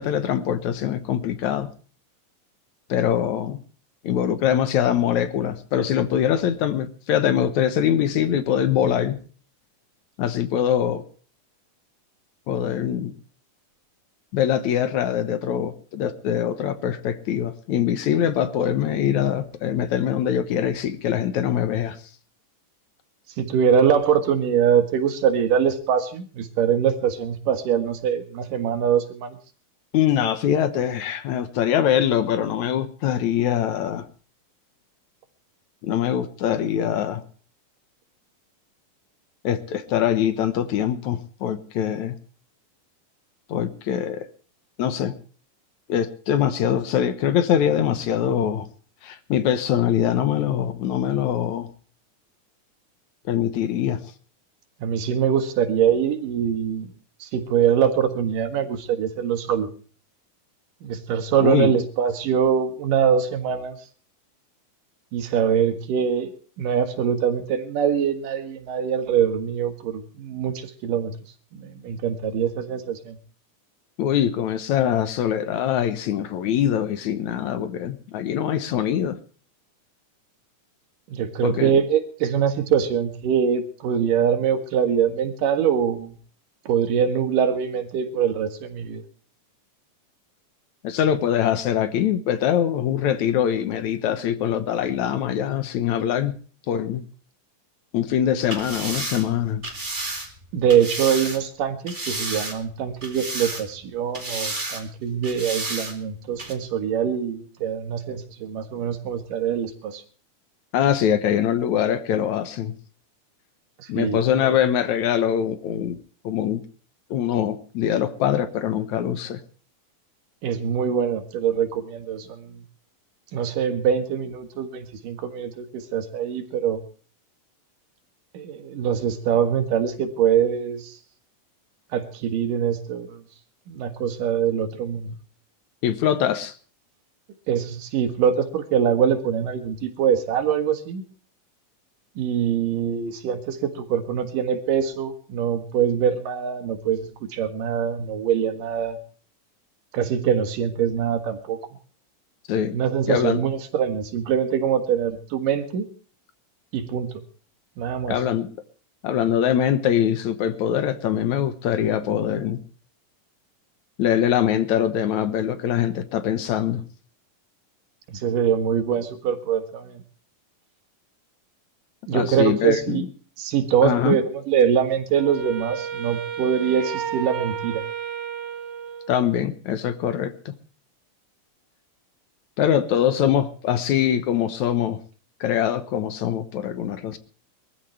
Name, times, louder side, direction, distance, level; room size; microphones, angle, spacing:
voice 1, 0.0-1.7 2.9-3.6 4.0-9.2 10.2-11.0 12.5-13.1 14.3-22.0 29.9-34.0 35.8-37.2 39.4-42.2 43.5-44.3 44.8-45.1 45.9-48.7 49.0-51.7 53.3-54.0 61.4-61.7 74.0-79.2 81.4-81.7 90.8-96.4 96.7-97.0 97.9-99.6 110.7-112.7 113.9-116.0 116.2-116.6 117.1-119.4 135.8-136.5 152.5-152.8 153.1-153.4 158.1-158.5 159.0-162.6 164.0-166.8 172.1-173.1 173.8-174.2 179.1-180.5 182.6-185.0 185.4-187.2, left 10 dB, 70° left, 2.3 m, -23 dB
voice 2, 23.4-29.4 54.8-56.9 57.2-59.7 60.8-63.8 65.1-66.3 66.6-71.1 71.5-73.2 81.1-86.1 86.7-89.0 100.5-110.0 113.9-114.2 120.4-122.6 123.3-126.8 128.3-131.0 131.9-133.2 133.7-135.1 137.5-141.0 142.2-149.0 149.9-151.6 152.7-155.9 156.7-157.1 157.8-158.2 168.1-170.0 172.1-173.0 173.4-177.8, right 8 dB, 90° right, 3.3 m, -23 dB
sound 1, 98.4-101.4 101.9-102.7 103.0-103.8 104.1-104.8 105.2-105.9 106.4-106.5, right 2 dB, 15° right, 2.0 m, -31 dB
Wind instrument woodwind instrument, 175.1-179.5, right 8 dB, 70° right, 1.1 m, -32 dB
23.0 x 14.0 x 3.3 m
omnidirectional pair, 3.7 m